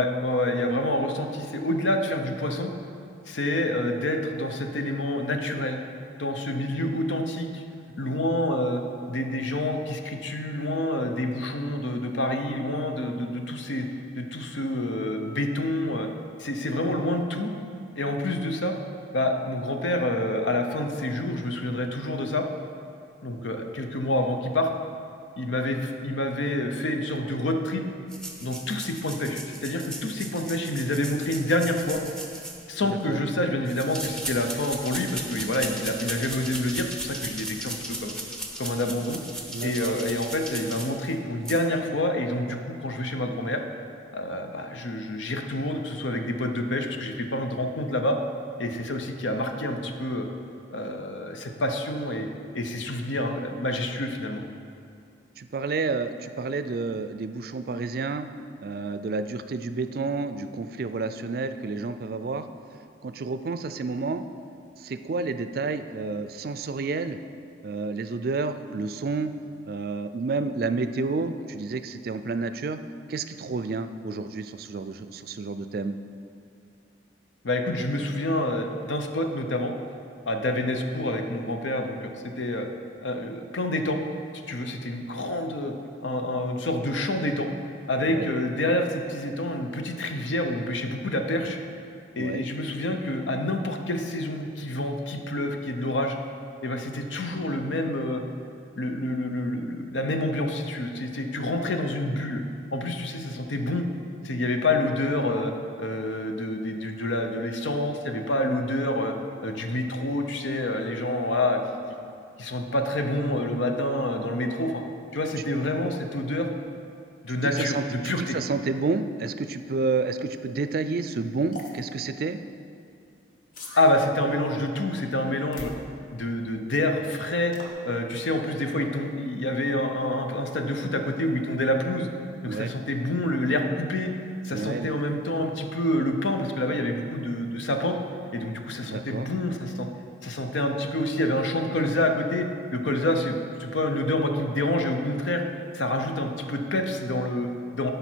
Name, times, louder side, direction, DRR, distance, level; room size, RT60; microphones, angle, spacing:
voice 1, 0.0-2.7 3.3-5.8 6.2-7.6 8.0-8.8 9.1-13.9 14.2-16.1 16.4-17.5 18.0-18.8 19.1-22.4 23.2-24.7 25.4-27.8 28.4-32.0 32.7-38.2 38.6-39.2 39.6-43.6 44.1-48.2 48.6-50.3 50.7-52.3 52.5-54.4 77.4-79.7 80.3-82.7 83.0-84.0 84.5-85.7 86.0-87.5 87.9-91.6 92.1-96.2 96.6-98.2 98.8-102.4 102.7-103.9 104.2-105.5 105.8-109.1 109.4-111.6 112.4-114.8 115.1-116.5 117.2-117.8 118.0-118.4 123.7-125.7 126.1-127.5 127.8-132.1 132.4-134.1 134.4-138.0 138.3-139.9 140.2-142.5 142.7-145.4 145.7-147.9, left 1 dB, 90° left, 5 dB, 0.7 m, -27 dB
sound 1, 28.1-33.0 33.6-41.1 41.4-41.6, right 1 dB, 5° left, 0.7 m, -36 dB
voice 2, 32.8-33.2 39.5-39.9 55.4-58.3 58.6-62.5 63.0-64.2 64.8-67.2 67.6-69.3 69.7-72.8 73.1-76.0 88.1-88.3 92.2-92.4 117.3-122.4 132.5-132.7 134.5-134.9 138.8-139.3, right 4 dB, 55° right, 10 dB, 0.4 m, -30 dB
sound 2, 121.5-121.7 123.5-123.9 125.5-125.8 127.5-127.7, left 1 dB, 45° left, 1.0 m, -39 dB
12.5 x 5.2 x 4.5 m, 2.4 s
head